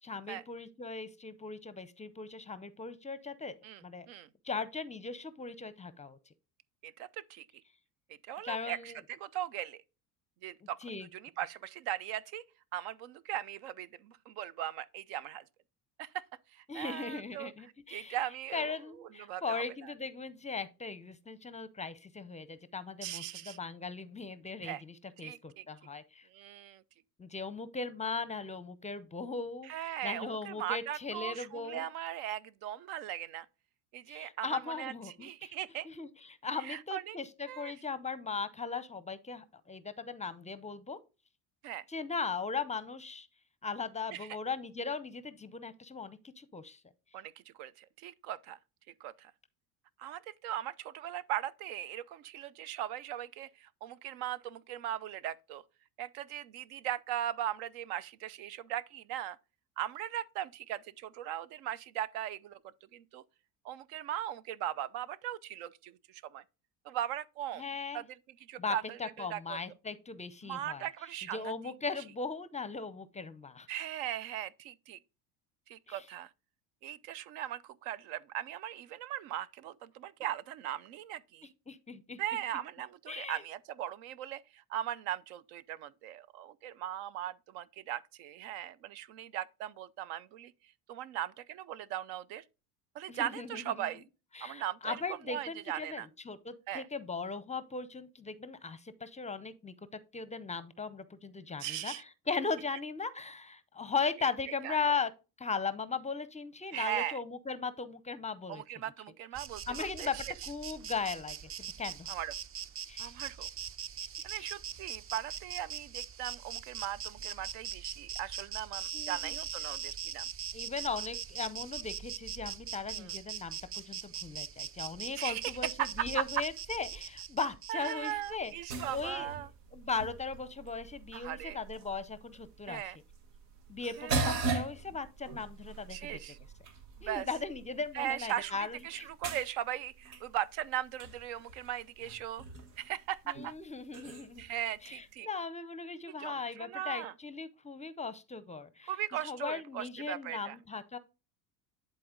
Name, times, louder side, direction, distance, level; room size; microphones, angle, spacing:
voice 1, 0.0-3.5 3.8-4.1 4.4-6.2 8.4-9.0 10.8-11.1 16.7-18.2 18.5-26.3 27.2-29.7 30.0-31.9 34.1-35.5 35.8-41.0 41.9-43.3 43.6-46.8 67.6-68.0 68.6-70.9 71.3-73.7 75.9-76.0 81.7-82.2 83.1-83.4 93.1-93.9 94.3-105.1 105.4-108.6 109.7-110.2 110.4-112.1 112.9-113.1 114.3-114.6 118.9-119.3 120.5-128.5 128.9-129.3 129.7-132.8 133.7-136.1 137.0-139.1 143.3-144.4 144.8-148.9 149.2-151.0, left 4 dB, 15° left, 0.5 m, -38 dB
voice 2, 6.8-7.5 8.2-9.8 10.4-12.4 12.7-15.4 16.0-16.2 16.5-17.5 17.9-18.8 19.2-19.9 23.0-23.6 24.6-24.8 25.2-25.6 26.3-26.8 29.6-33.5 33.9-34.9 35.2-35.9 36.6-37.2 37.5-37.7 41.6-41.8 44.1-44.4 47.1-48.6 49.0-49.3 50.0-55.6 56.0-59.4 59.8-62.6 62.9-63.2 63.6-66.4 66.8-67.6 67.9-68.2 68.5-69.6 70.4-71.5 73.7-75.0 75.7-76.3 76.8-81.5 82.2-90.5 90.9-92.4 92.9-94.0 94.4-95.0 95.3-96.1 96.7-96.9 101.6-102.0 104.2-104.3 104.6-104.8 106.7-107.2 108.5-110.1 112.1-112.3 113.0-113.5 114.2-120.3 123.0-123.1 125.2-126.2 127.7-129.5 131.1-131.6 132.7-133.0 134.0-134.6 135.9-136.4 137.0-137.3 137.9-142.4 142.8-143.5 144.4-145.3 146.1-147.1 148.9-150.6, right 12 dB, 70° right, 0.7 m, -39 dB
Insect, 109.3-128.5, right 9 dB, 30° right, 0.5 m, -42 dB
sound 1, 128.1-145.1, right 3 dB, 90° right, 1.4 m, -41 dB
10.5 x 4.1 x 3.7 m
supercardioid pair, 90°, 46 cm